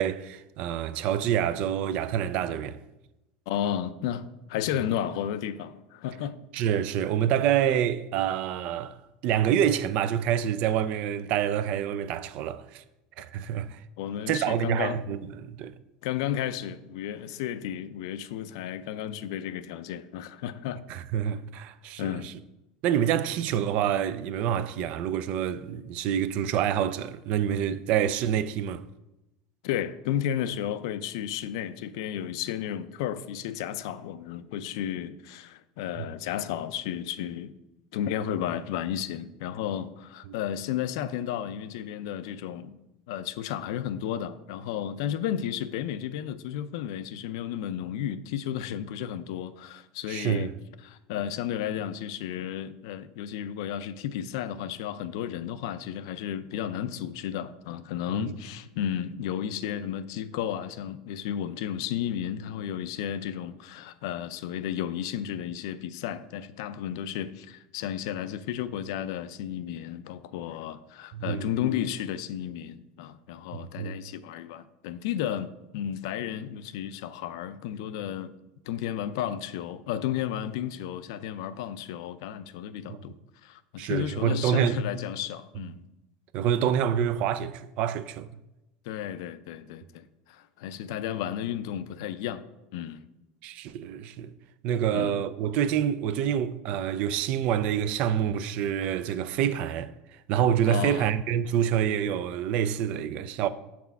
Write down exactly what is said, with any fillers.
呃乔治亚州亚特兰大这边。哦，那还是很暖和的地方。是是，我们大概呃两个月前吧就开始在外面，大家都开始在外面打球了。我们是再早一点就还很刚刚冷，对。刚刚开始，五月四月底五月初才刚刚具备这个条件。是是。嗯。那你们这样踢球的话，也没办法踢啊。如果说你是一个足球爱好者，那你们是在室内踢吗？对，冬天的时候会去室内，这边有一些那种 turf，一些假草，我们会去，呃，假草去去，冬天会玩玩一些。然后，呃，现在夏天到了，因为这边的这种呃球场还是很多的。然后，但是问题是，北美这边的足球氛围其实没有那么浓郁，踢球的人不是很多，所以，是呃，相对来讲，其实呃，尤其如果要是踢比赛的话，需要很多人的话，其实还是比较难组织的啊。可能，嗯，有一些什么机构啊，像类似于我们这种新移民，他会有一些这种，呃，所谓的友谊性质的一些比赛，但是大部分都是像一些来自非洲国家的新移民，包括呃中东地区的新移民啊，然后大家一起玩一玩。本地的嗯白人，尤其小孩儿，更多的冬天玩棒球，呃，冬天玩冰球，夏天玩棒球、橄榄球的比较多。啊踢是是，或足球的者冬天相对来讲少，嗯。对，或者冬天我们就是滑雪去滑雪去了。对对对对对，还是大家玩的运动不太一样。嗯是是，那个嗯。我最近我最近呃有新玩的一个项目是这个飞盘，然后我觉得飞盘哦，跟足球也有类似的一个效果。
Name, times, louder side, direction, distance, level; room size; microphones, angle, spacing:
voice 1, 0.0-2.8 6.5-9.0 9.2-12.8 13.2-13.8 14.3-15.7 20.9-22.3 22.8-28.8 40.3-40.4 50.1-50.5 58.2-58.3 71.1-71.5 73.5-74.0 82.9-83.0 83.8-84.8 86.3-88.3 93.4-94.3 94.6-99.9 100.3-103.5, right 9 dB, 55° right, 0.4 m, -27 dB
voice 2, 3.5-6.4 14.0-15.0 16.0-20.8 22.0-22.3 29.6-37.5 37.9-42.8 43.1-50.5 50.8-78.3 78.7-85.8 88.9-92.4 92.7-93.0 94.9-95.2 100.7-101.1, left 10 dB, 75° left, 0.4 m, -33 dB
5.9 x 4.2 x 5.9 m
supercardioid pair, 120°, 2 cm